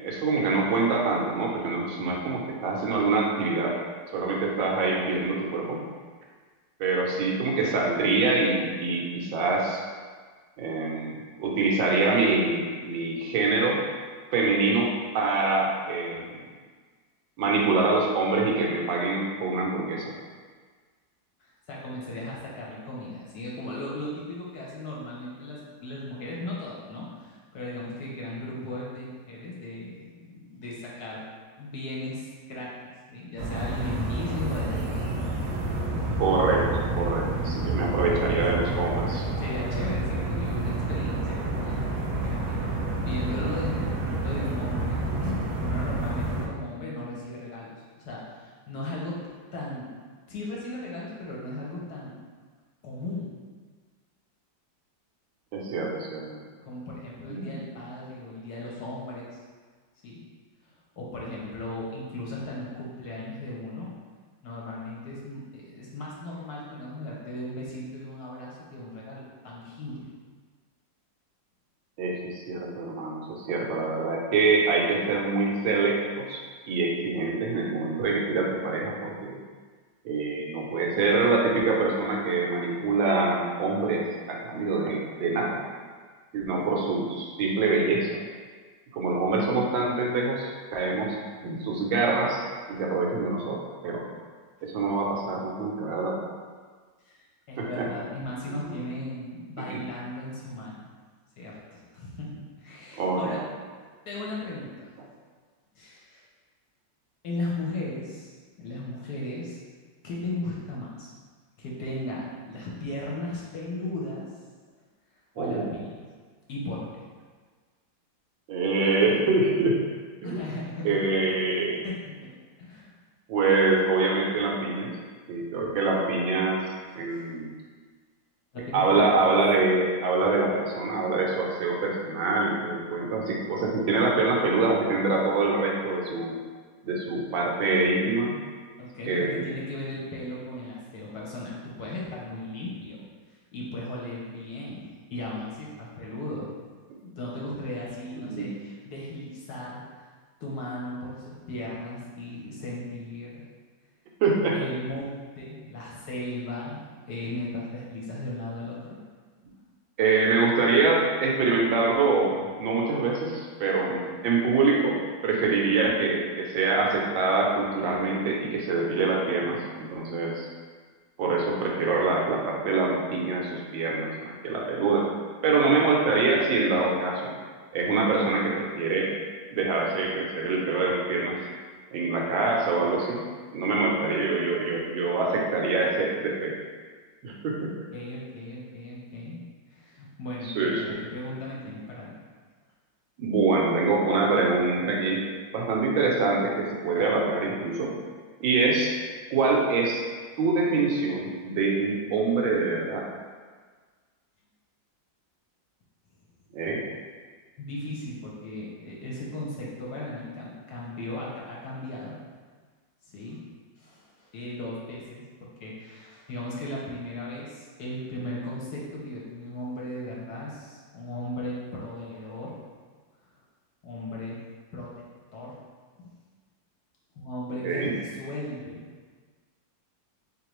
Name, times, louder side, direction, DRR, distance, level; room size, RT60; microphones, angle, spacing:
voice 1, 0.0-3.8 4.1-5.8 6.8-9.8 10.6-13.8 14.3-16.4 17.4-20.1 36.2-39.2 55.5-56.4 57.3-57.6 72.0-76.4 76.7-79.4 80.0-85.6 86.3-88.2 88.9-91.2 91.4-94.0 94.6-96.2 97.6-97.9 98.5-98.8 99.7-99.8 103.0-103.4 115.4-115.7 118.5-119.8 120.2-120.4 120.8-121.8 123.3-124.9 125.3-126.6 127.0-127.5 128.7-136.4 136.8-138.4 139.1-139.4 148.2-148.5 154.2-154.6 160.0-170.5 171.2-175.1 175.4-177.3 177.7-179.1 179.5-181.3 181.9-183.2 183.5-186.6 187.2-187.7 190.4-191.0 193.2-195.2 195.5-198.0 198.4-198.9 199.3-200.0 200.4-203.1 206.5-206.8 227.6-227.9, right 3 dB, 90° right, -1 dB, 1.4 m, -25 dB
voice 2, 21.4-31.2 31.6-35.1 35.7-35.8 38.0-38.4 39.4-49.2 49.5-49.9 50.3-52.1 52.8-53.3 56.6-59.4 60.0-60.2 61.0-63.9 64.4-70.1 97.0-100.8 101.4-103.4 104.1-105.0 105.8-106.2 107.2-109.6 110.0-111.1 111.6-114.3 115.4-116.0 116.5-116.8 120.2-121.1 121.8-122.0 122.2-122.3 122.6-122.9 127.1-127.3 128.5-129.3 138.8-143.0 143.5-146.5 147.0-149.8 150.4-153.4 154.5-159.0 187.9-189.4 189.7-192.2 207.6-212.2 213.1-213.4 213.8-222.5 223.8-224.4 224.7-224.9 225.3-225.5 225.9-226.1 227.1-228.8, left 1 dB, 65° left, -4 dB, 1.1 m, -36 dB
sound 1, 33.4-46.5, right 2 dB, 65° right, 1.2 m, -29 dB
3.7 x 3.2 x 3.0 m, 1.5 s
omnidirectional pair, 2.0 m